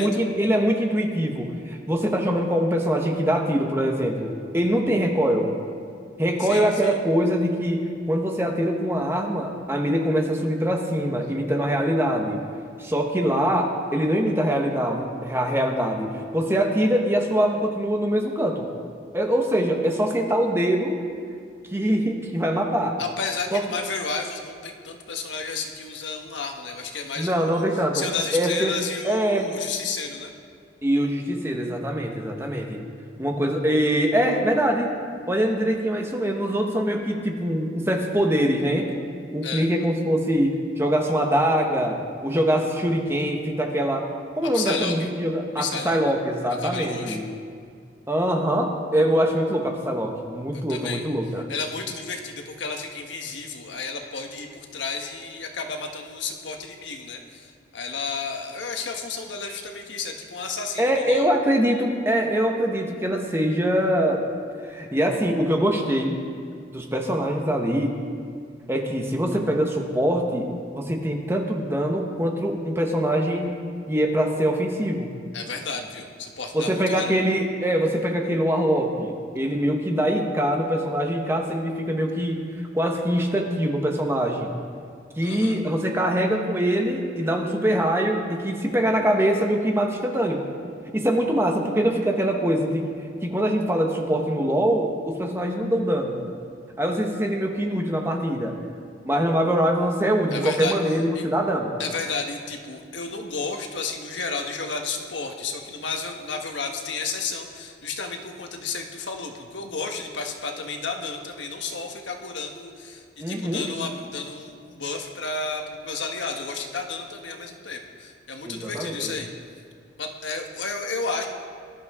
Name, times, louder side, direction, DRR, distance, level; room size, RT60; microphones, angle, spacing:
voice 1, 0.0-5.5 6.2-12.4 12.8-18.7 19.1-21.0 21.7-23.0 23.5-23.6 27.2-28.7 29.0-29.5 30.8-32.8 33.2-35.0 35.3-38.9 39.3-44.1 44.4-47.2 48.1-51.4 60.8-64.2 64.6-66.2 66.7-68.0 68.7-73.5 73.9-75.1 76.5-82.4 82.7-84.5 85.2-90.4 90.9-92.8 93.2-96.2 96.8-98.6 99.0-101.7 113.2-113.7 118.4-119.1, equal, 15° right, 2 dB, 1.1 m, -23 dB
voice 2, 6.4-7.0 23.0-27.6 27.9-30.3 39.4-39.6 44.4-44.9 45.6-46.0 46.6-47.2 50.5-51.0 51.5-61.3 75.3-77.1 85.2-85.6 100.3-100.8 101.1-101.3 101.8-119.3 120.0-121.3, left 4 dB, 85° left, 3 dB, 1.3 m, -32 dB
20.5 x 11.5 x 3.7 m, 2.2 s
head